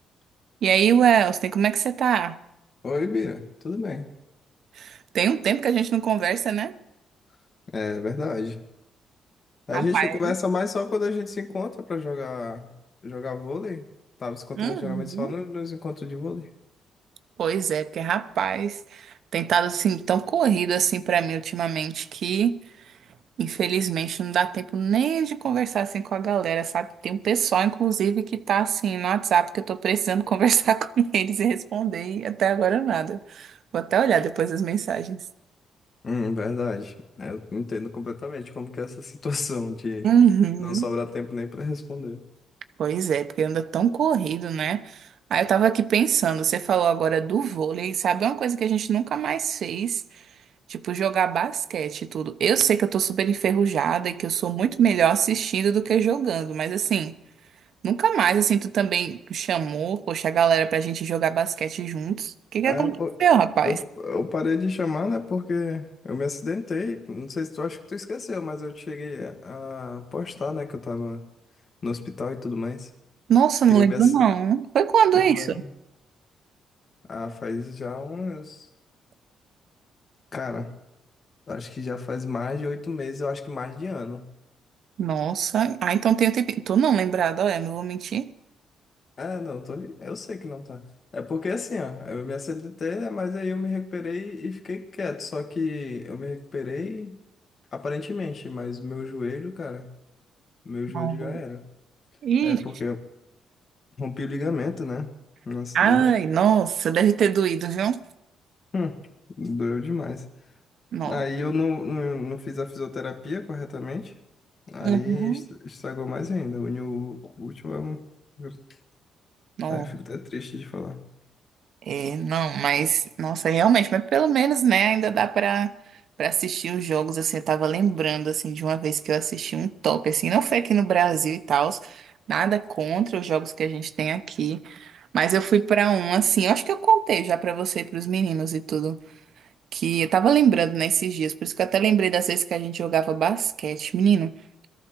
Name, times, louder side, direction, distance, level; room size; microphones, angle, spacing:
voice 1, 0.6-2.4 4.8-6.8 9.7-10.3 14.6-15.3 17.4-22.6 23.4-35.2 40.0-40.9 42.8-50.0 50.7-57.1 57.8-63.8 73.3-75.6 85.0-88.3 100.9-101.4 102.2-102.6 105.7-108.0 110.9-111.2 114.8-115.4 119.6-119.9 121.9-125.7 126.2-139.0 139.7-144.3, right 8 dB, 65° right, 0.9 m, -23 dB
voice 2, 2.8-4.1 7.7-8.6 9.7-12.7 13.0-13.9 14.2-16.5 36.0-40.1 40.6-42.2 62.7-63.3 63.6-71.2 71.8-72.9 73.7-74.2 75.1-75.7 77.1-78.7 80.3-80.7 81.5-84.3 89.2-90.9 91.1-97.2 97.7-99.9 100.7-101.7 102.4-102.9 104.0-105.1 105.5-106.0 108.7-109.0 109.4-110.2 111.0-114.1 114.7-118.0 118.4-118.6 119.7-121.0, left 4 dB, 45° left, 2.0 m, -31 dB
22.0 x 14.0 x 4.5 m
cardioid pair, 90°, 0 cm